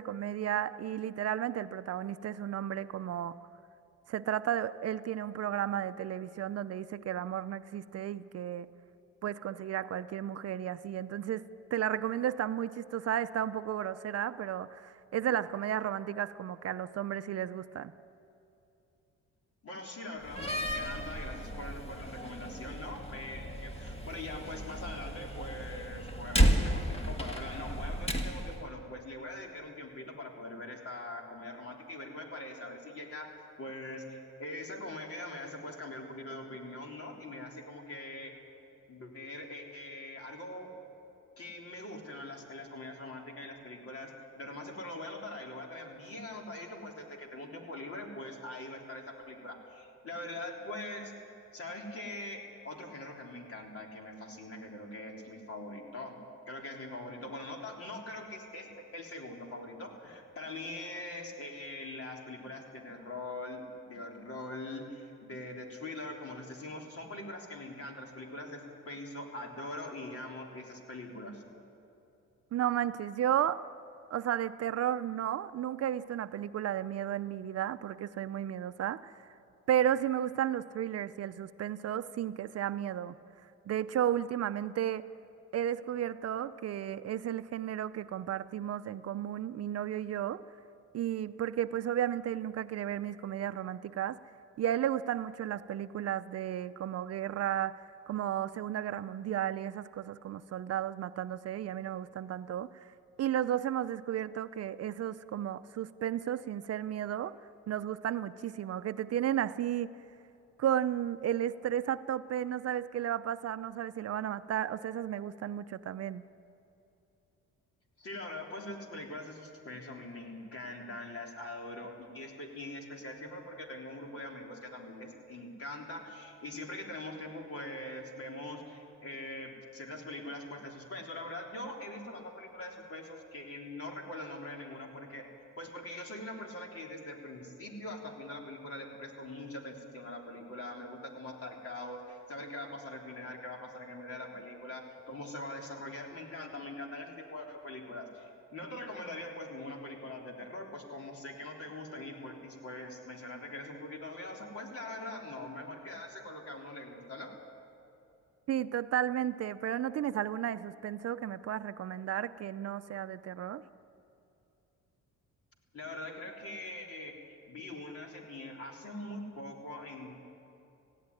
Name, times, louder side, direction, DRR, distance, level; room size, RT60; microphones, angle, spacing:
voice 1, 0.0-3.4 4.1-8.7 9.2-11.5 11.7-17.9 72.5-73.7 74.1-79.1 79.7-83.2 83.7-85.1 85.5-90.4 90.9-94.2 94.6-102.9 103.2-107.3 107.7-109.9 110.6-116.3 158.5-163.6, right 11 dB, 55° right, 13 dB, 0.6 m, -33 dB
voice 2, 19.6-38.3 38.9-40.7 41.4-51.1 51.5-56.2 56.5-71.4 118.0-135.3 135.6-157.3 165.7-167.1 167.5-170.2, left 1 dB, 50° left, 1 dB, 3.7 m, -43 dB
Slam, 20.2-28.6, equal, 20° left, 1.8 m, -33 dB
18.0 x 15.5 x 9.9 m, 2.7 s
cardioid pair, 90°, 30 cm